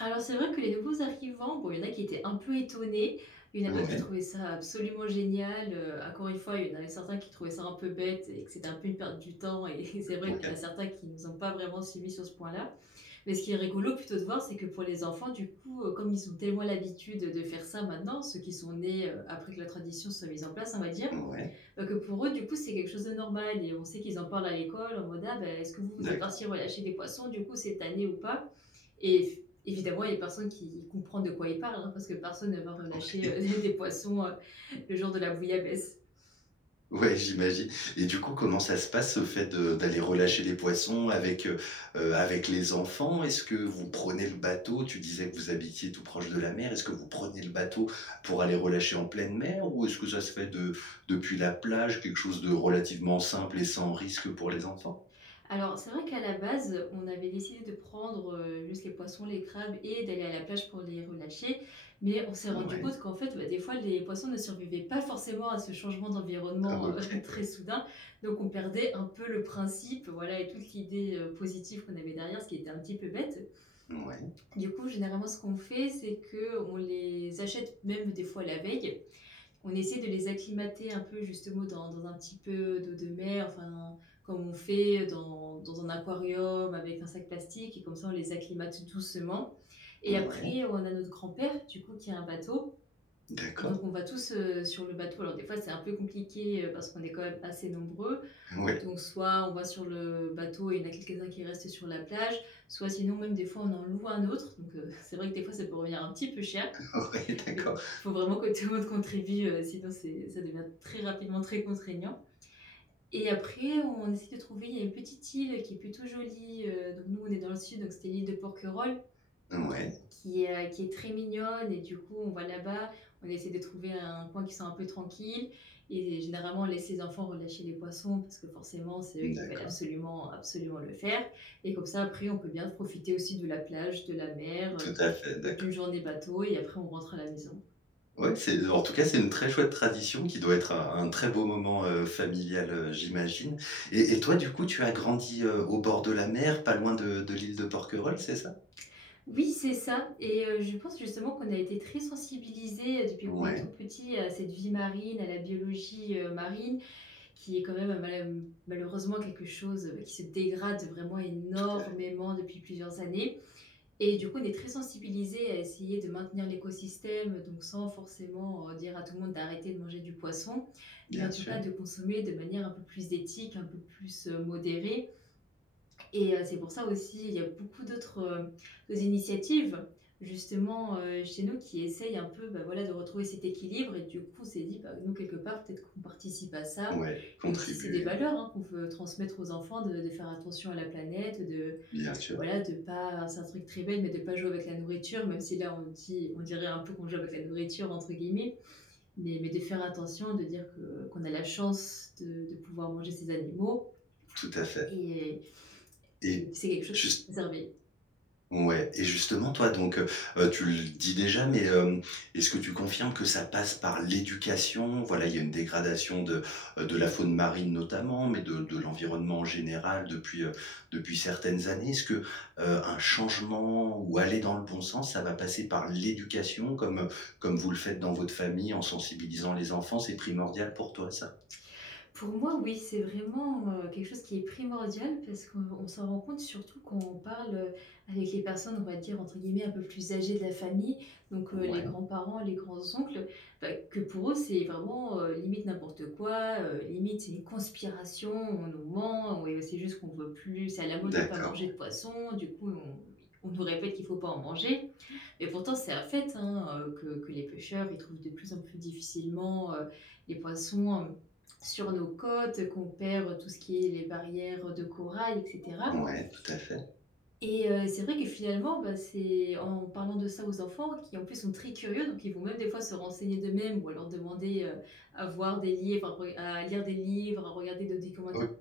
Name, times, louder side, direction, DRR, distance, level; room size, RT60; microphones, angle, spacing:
voice 1, 0.0-21.1 21.5-28.4 28.7-29.3 29.6-35.9 55.2-73.4 74.5-83.9 84.3-92.6 93.6-98.6 98.8-106.7 107.3-107.8 108.0-112.1 112.4-112.8 113.1-119.0 120.2-128.2 128.6-134.9 135.4-137.6 148.9-175.0 176.1-179.8 180.2-185.6 186.0-198.9 199.2-203.8 204.3-204.4 204.9-205.8 206.4-206.9 207.4-207.6 231.6-253.1 253.4-261.1 261.6-265.9 266.5-266.7 267.4-278.4, left 2 dB, 20° left, -3 dB, 1.4 m, -36 dB
voice 2, 3.7-4.0 10.3-10.4 21.1-21.5 26.0-26.2 36.9-54.9 62.5-62.9 66.7-67.2 73.9-74.3 90.1-90.5 93.3-93.7 98.5-98.8 106.8-108.0 119.5-119.9 129.2-129.7 134.8-135.5 138.2-148.5 153.3-153.6 161.6-161.8 171.1-171.6 186.9-187.1 187.4-188.1 191.9-192.4 204.4-204.9 206.2-206.4 206.9-207.1 208.5-231.2 241.5-241.9 251.0-251.5 265.9-266.8 278.3-278.4, equal, 90° left, 1 dB, 1.1 m, -31 dB
3.4 x 2.6 x 4.0 m, 0.40 s
head